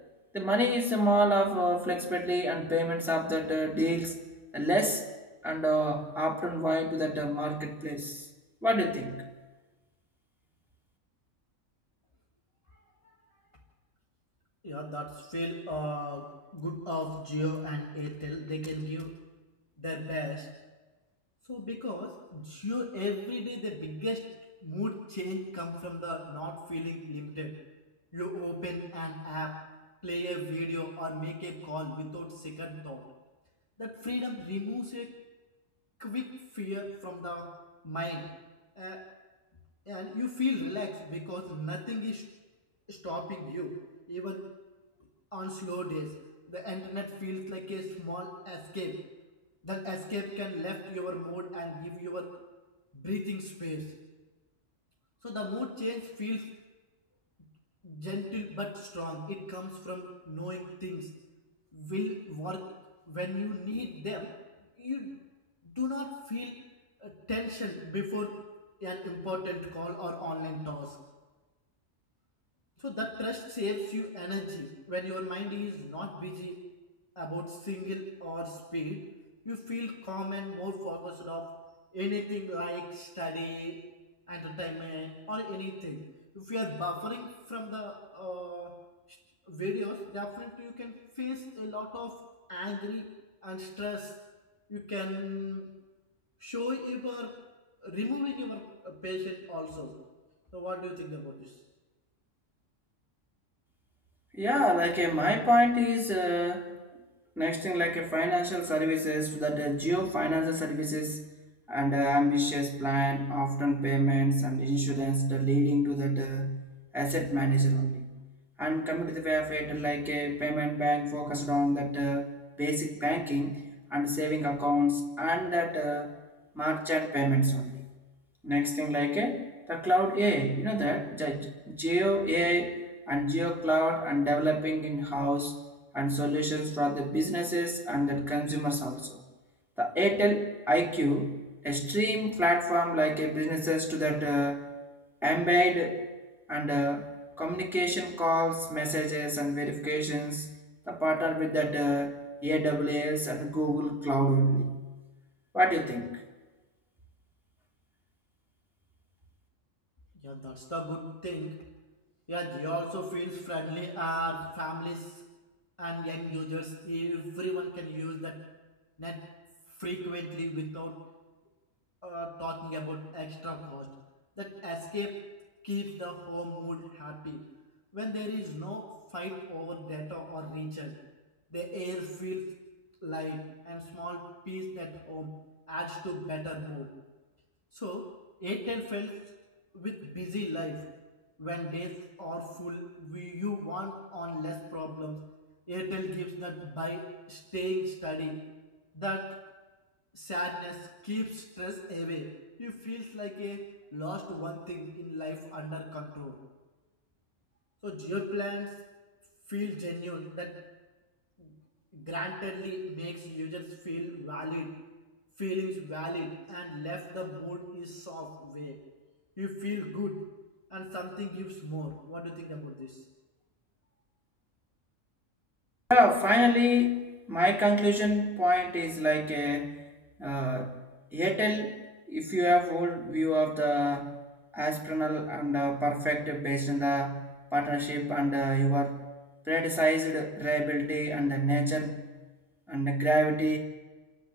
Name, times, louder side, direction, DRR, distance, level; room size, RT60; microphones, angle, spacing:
voice 1, 0.3-4.1 4.5-5.0 5.4-8.3 8.6-9.2 104.3-106.7 107.4-111.2 111.7-116.6 116.9-118.1 118.6-122.3 122.6-123.6 123.9-126.1 126.5-127.7 128.4-132.8 133.1-135.5 135.9-139.2 139.8-141.4 141.6-144.7 145.2-146.0 146.5-147.1 147.4-150.5 150.9-154.8 155.5-156.2 225.9-229.8 230.2-230.8 231.1-231.8 232.1-234.1 234.5-237.3 237.5-239.0 239.5-242.0 242.7-243.6, equal, ahead, -2 dB, 3.7 m, -27 dB
voice 2, 14.6-19.1 19.8-20.5 21.5-24.3 24.6-27.6 28.1-29.6 30.0-33.1 33.8-35.1 36.0-37.5 37.8-38.3 38.8-39.0 39.9-42.3 42.9-43.8 44.1-44.5 45.3-46.1 46.5-49.0 49.6-52.3 52.9-53.9 55.2-56.5 57.8-61.1 61.7-62.7 63.1-64.3 64.8-65.2 65.6-66.6 67.0-68.4 68.8-71.0 72.8-76.6 77.2-79.1 79.4-81.5 81.9-83.8 84.3-86.0 86.3-88.7 89.1-89.2 89.5-92.2 92.5-93.1 93.4-94.1 94.7-95.7 96.4-97.4 97.8-99.9 100.5-101.6 160.2-161.6 162.3-165.2 165.8-168.4 169.0-169.2 169.7-171.0 172.0-173.9 174.4-175.2 175.6-177.4 177.9-181.0 181.5-182.5 183.0-185.3 185.7-186.9 187.7-188.1 188.4-189.2 189.7-190.8 191.4-195.2 195.7-198.4 198.9-199.4 200.1-202.3 202.6-206.4 207.8-208.8 209.5-210.6 211.4-211.5 211.9-214.7 215.4-218.8 219.4-220.2 220.7-223.0, left 1 dB, 25° left, -2 dB, 2.3 m, -36 dB
29.5 x 10.0 x 9.0 m, 1.2 s
omnidirectional pair, 1.3 m